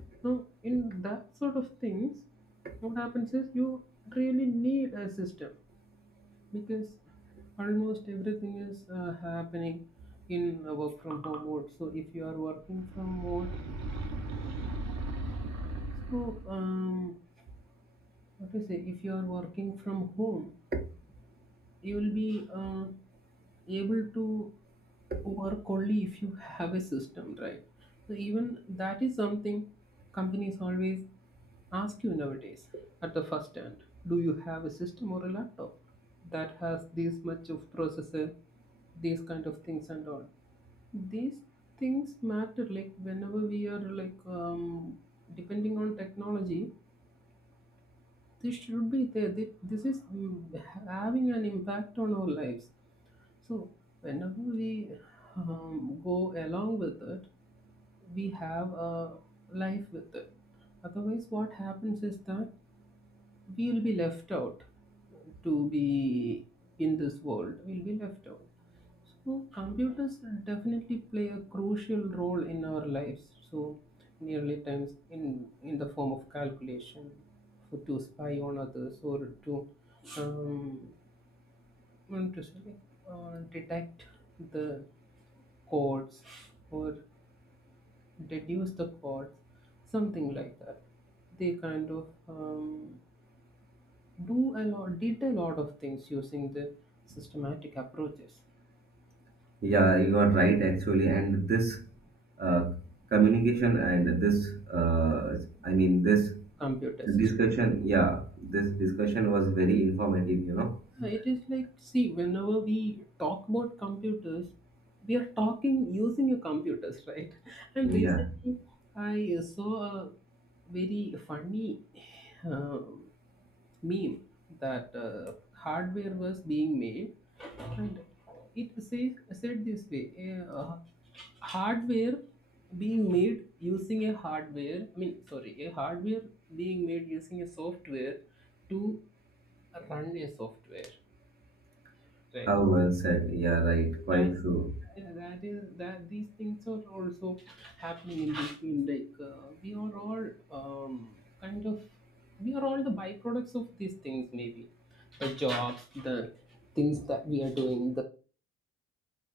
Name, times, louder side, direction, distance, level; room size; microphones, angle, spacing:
voice 1, 0.2-2.2 2.8-5.5 6.5-6.9 7.6-9.8 10.3-13.6 16.1-17.2 18.4-20.5 21.8-23.0 23.7-24.5 25.2-27.6 28.1-29.6 30.1-31.1 31.7-32.6 33.0-33.8 34.0-35.7 36.3-38.3 38.9-40.3 40.9-41.4 41.8-45.0 45.3-46.7 48.4-52.7 53.5-53.7 54.0-57.2 58.0-59.2 59.5-60.3 60.8-62.5 63.5-64.5 65.1-66.4 66.8-68.4 69.3-73.2 73.5-73.8 74.2-77.2 77.7-79.6 79.9-80.9 82.1-82.7 83.0-84.9 85.7-87.0 88.2-89.3 89.9-90.8 91.4-93.0 94.2-96.7 97.2-98.4 106.6-107.1 111.0-114.5 115.0-118.1 118.4-118.6 118.9-120.2 120.7-123.1 123.8-124.2 124.5-127.1 127.4-130.8 131.1-132.2 132.7-138.2 138.7-139.0 139.7-141.0 142.3-142.5 144.1-144.3 144.9-151.9 152.4-154.7 154.9-158.0, right 1 dB, ahead, 0.5 m, -34 dB
sound 1, 12.7-16.6, right 2 dB, 60° right, 0.7 m, -37 dB
voice 2, 99.6-101.8 102.4-102.7 103.1-106.4 107.1-110.7 117.8-118.2 142.5-144.7, right 3 dB, 30° right, 0.8 m, -26 dB
4.0 x 2.0 x 2.3 m
cardioid pair, 90°, 30 cm